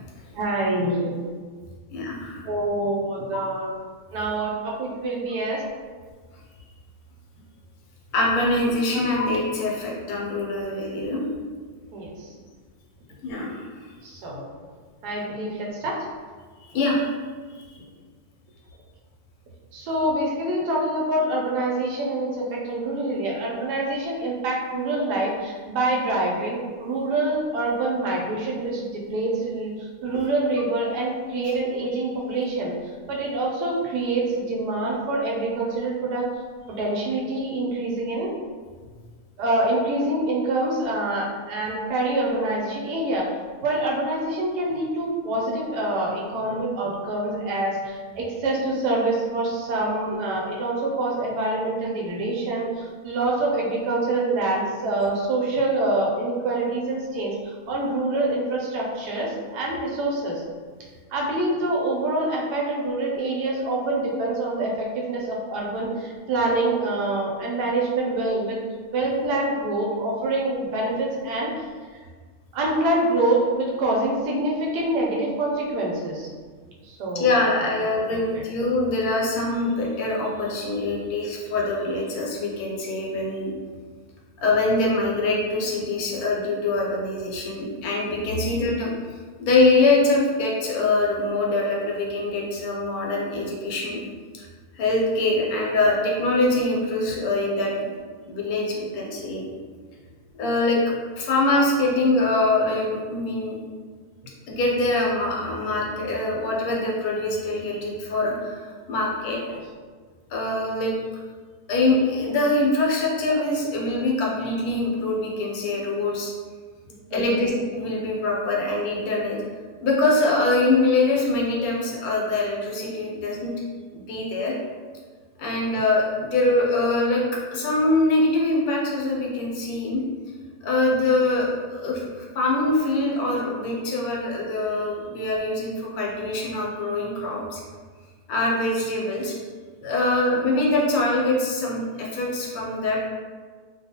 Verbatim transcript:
Hi. Yeah. So the now topic will be as Urbanization and its effect on rural area. yes. Yeah. So I believe let's start. Yeah. So basically talking about urbanization and its effect on rural area. Urbanization impact rural life by driving rural urban migration which depletes r- rural labor and create an aging population. But it also creates demand for agricultural product, potentiality increasing in uh, increasing incomes uh, and peri-urbanization area. While urbanization can lead to positive uh, economic outcomes as access to service for some, uh, it also causes environmental degradation, loss of agricultural lands, uh, social uh, inequalities and strains on rural infrastructures and resources. I believe the overall effect on rural areas often depends on the effectiveness of urban planning uh, and management well, with well planned growth offering benefits and unplanned growth with causing significant negative consequences. So, Yeah, I agree with you. There are some better opportunities for the villagers, we can say, when uh, when they migrate to cities uh, due to urbanization, and we can see that uh, the area itself gets uh, more developed. We can get uh, modern education, healthcare, and uh, technology improves uh, in that village, we can say. Uh, like farmers getting uh, I mean get their uh, ma- market, uh, whatever they produce, they'll get it for market. Uh, like im- the infrastructure is will be completely improved, we can say. Roads, mhm, electricity will be proper, and internet, because uh, in villages many times uh, the electricity doesn't be there. And uh, there uh, like some negative impacts also we can see. Uh, the uh, farming field, or whichever the we are using for cultivation or growing crops or vegetables, uh, maybe that soil gets some effects from that.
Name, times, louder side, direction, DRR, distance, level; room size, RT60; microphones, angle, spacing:
voice 1, 0.3-1.1 2.4-3.7 4.1-5.6 11.9-12.3 14.0-14.5 15.0-15.9 19.7-32.7 33.1-36.2 36.8-38.3 39.4-43.3 43.6-60.4 61.1-68.6 68.9-71.5 72.5-76.3 76.8-77.4 78.1-78.4 88.3-88.4 109.5-109.6 117.1-117.4, right 2 dB, 90° right, -2 dB, 1.2 m, -26 dB
voice 2, 1.9-2.4 8.1-11.3 13.2-13.7 16.7-17.1 17.6-17.7 77.1-83.5 84.4-88.9 89.4-94.0 94.3-94.5 94.7-97.9 98.3-99.4 100.4-100.8 101.2-103.5 104.5-109.4 110.3-110.9 111.7-116.3 117.1-119.4 119.8-123.5 123.9-124.5 125.4-127.2 127.5-130.0 130.6-137.6 138.3-139.3 139.8-143.0, left 2 dB, 75° left, -2 dB, 1.1 m, -23 dB
2.7 x 2.3 x 2.8 m, 1.6 s
omnidirectional pair, 1.7 m